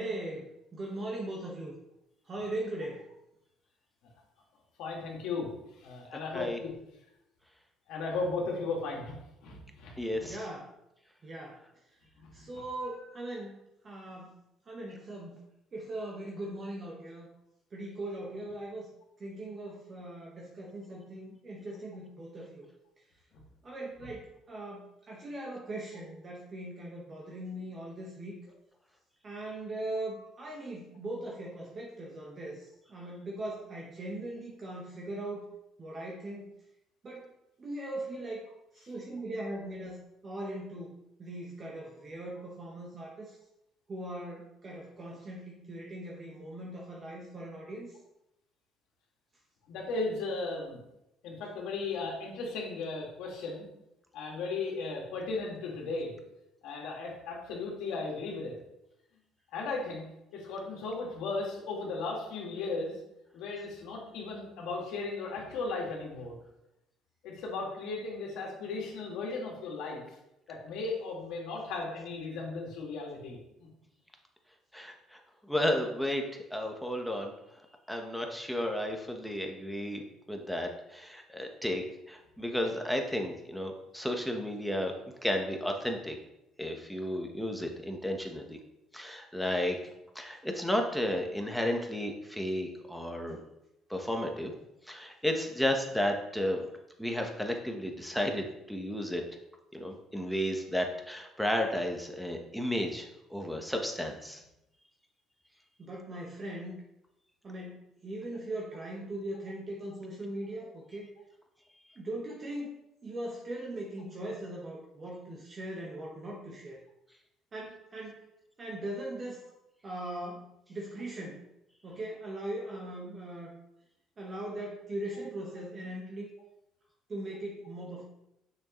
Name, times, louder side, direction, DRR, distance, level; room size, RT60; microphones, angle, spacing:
voice 1, 0.0-1.8 2.2-3.1 10.3-10.7 11.2-12.0 12.3-15.4 15.7-17.3 17.7-18.9 19.2-22.7 23.6-28.4 29.2-35.5 35.8-36.5 37.0-40.0 40.2-43.4 43.9-48.0 105.8-106.8 107.4-111.1 111.9-116.8 117.5-118.2 118.6-119.4 119.8-121.5 121.8-123.5 124.2-126.3 127.1-128.0, right 1 dB, 35° right, -2 dB, 1.3 m, -40 dB
voice 2, 4.8-5.5 5.8-6.7 7.9-9.1 9.4-10.2 12.2-12.3 13.0-13.1 49.7-50.8 51.2-53.7 54.1-56.1 56.6-58.5 59.5-60.0 60.3-63.0 63.3-66.3 67.2-70.1 70.5-73.7, left 3 dB, 80° left, -2 dB, 2.1 m, -36 dB
voice 3, 10.0-10.4 74.7-76.2 76.5-77.3 77.9-80.0 80.3-84.9 85.2-86.2 86.6-88.6 88.9-93.4 93.9-94.5 94.9-96.6 97.0-99.2 99.7-104.4, left 1 dB, ahead, 3 dB, 1.1 m, -33 dB
6.5 x 6.5 x 3.1 m, 0.86 s
cardioid pair, 95°, 0 cm